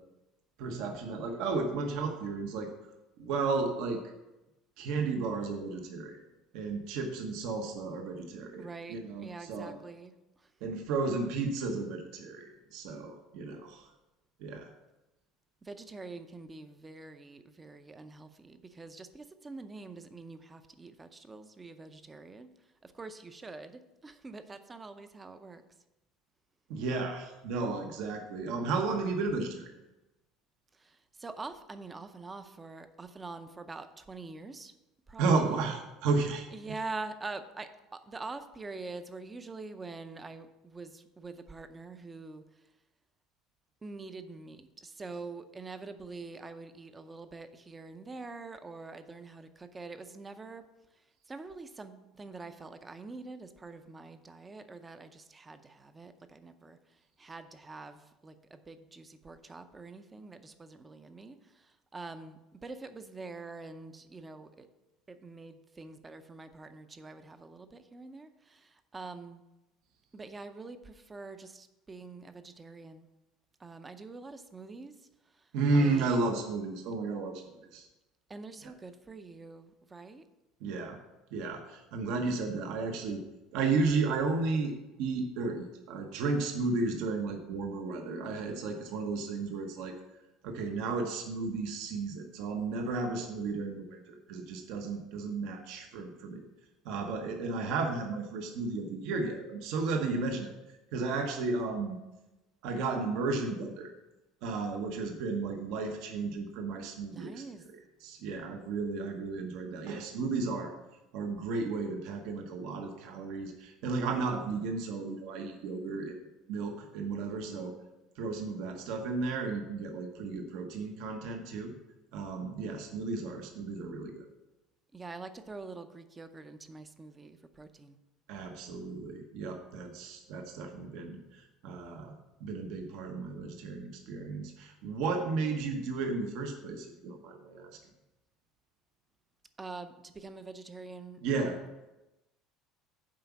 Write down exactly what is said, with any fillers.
perception that like, oh, it's much healthier. It's like, well, like candy bars are vegetarian and chips and salsa are vegetarian. Right. You know? Yeah, so, exactly. And frozen pizzas are vegetarian. So, you know, yeah. Vegetarian can be very, very unhealthy because just because it's in the name doesn't mean you have to eat vegetables to be a vegetarian. Of course you should, but that's not always how it works. Yeah, no, exactly. Um, how long have you been a vegetarian? So off, I mean, off and off for, off and on for about twenty years. Probably. Oh, wow. Okay. Yeah. Uh, I, the off periods were usually when I was with a partner who needed meat. So inevitably I would eat a little bit here and there, or I'd learn how to cook it. It was never, it's never really something that I felt like I needed as part of my diet, or that I just had to have it. Like I never had to have like a big juicy pork chop or anything. That just wasn't really in me. Um, but if it was there and, you know, it, it made things better for my partner too, I would have a little bit here and there. Um, but yeah, I really prefer just being a vegetarian. Um, I do a lot of smoothies. Mm, I love smoothies. Oh my God, I love smoothies. And they're so good for you, right? Yeah, yeah. I'm glad you said that. I actually, I usually, I only eat or uh, drink smoothies during like warmer weather. I, it's like, it's one of those things where it's like, okay, now it's smoothie season. So I'll never have a smoothie during the winter because it just doesn't, doesn't match for, for me. Uh, but, it, and I haven't had my first smoothie of the year yet. I'm so glad that you mentioned it because I actually, um, I got an immersion blender, uh, which has been like life changing for my smoothie nice. experience. Yeah, I've really, I really enjoyed that. Yeah, smoothies are are a great way to pack in like a lot of calories. And like I'm not vegan, so you know I eat yogurt and milk and whatever. So throw some of that stuff in there, and you can get like pretty good protein content too. Um, yeah, smoothies are smoothies are really good. Yeah, I like to throw a little Greek yogurt into my smoothie for protein. Absolutely. Yep, that's that's definitely been. Uh, been a big part of my vegetarian experience. What made you do it in the first place, if you don't mind my asking? Uh, to become a vegetarian? Yeah.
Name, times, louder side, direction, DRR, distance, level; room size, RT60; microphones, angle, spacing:
voice 1, 0.6-2.7 3.2-4.0 4.8-6.2 6.5-9.8 10.6-13.9 14.4-14.7 26.7-29.7 35.2-36.5 75.5-77.9 80.6-81.0 81.3-83.2 83.5-84.7 85.0-90.0 90.4-96.4 96.8-100.5 100.9-102.0 102.6-103.9 104.4-107.3 108.0-110.7 111.1-116.2 116.5-117.7 118.2-121.7 122.1-124.3 128.3-132.1 132.4-137.7 141.2-141.6, right 3 dB, 65° right, 4 dB, 1.1 m, -33 dB
voice 2, 8.6-10.5 15.6-25.6 30.7-34.7 35.1-35.7 36.5-42.7 43.8-50.6 50.9-64.7 65.1-69.4 70.1-73.1 73.6-76.2 78.3-80.2 107.1-107.6 124.9-128.0 139.6-141.5, right 3 dB, 15° right, 10 dB, 0.6 m, -45 dB
7.5 x 4.9 x 7.1 m, 0.99 s
cardioid pair, 155°, 0 cm